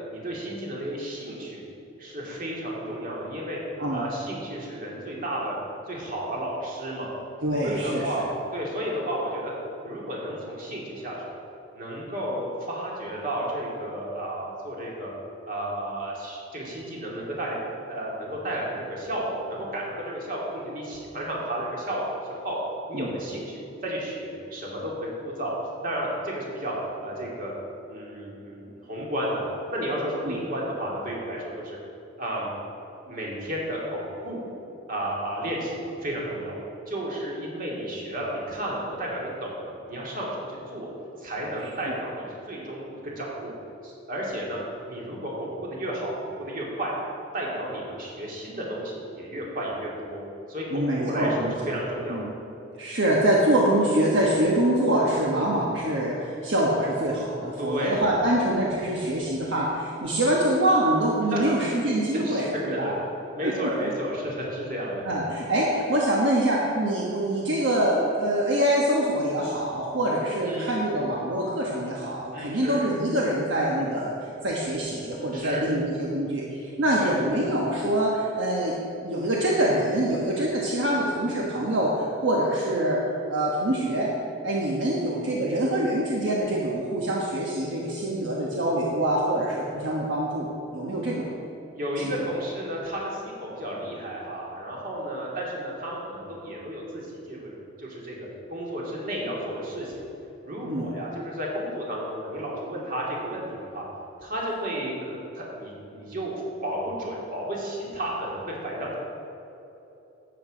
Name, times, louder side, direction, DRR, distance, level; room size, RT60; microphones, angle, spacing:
voice 1, 0.1-1.6 2.0-3.6 3.9-5.5 5.9-7.1 7.6-9.5 9.8-11.4 11.7-15.1 15.5-17.6 17.9-22.6 22.9-25.5 25.8-26.7 27.0-27.5 27.9-31.8 32.2-32.5 33.1-34.4 34.9-36.6 36.9-40.9 41.2-43.5 43.8-44.6 44.9-46.9 47.3-50.2 50.5-52.2 57.6-58.4 61.3-61.5 62.2-62.9 63.3-65.0 70.4-70.7 72.3-72.8 75.3-75.7 76.9-77.1 91.7-97.5 97.8-98.2 98.5-100.0 100.4-103.8 104.2-106.3 106.6-108.9, right 1 dB, 45° right, -4 dB, 2.5 m, -32 dB
voice 2, 7.4-8.1 22.9-23.1 30.2-30.4 41.9-42.0 50.7-51.8 52.1-52.3 52.8-63.0 63.4-63.5 63.8-63.9 65.0-78.8 79.0-83.0 83.3-84.1 84.4-91.3 92.0-92.1 100.6-100.9, right 1 dB, 65° right, -3 dB, 1.2 m, -25 dB
12.0 x 8.2 x 5.1 m, 2.9 s
head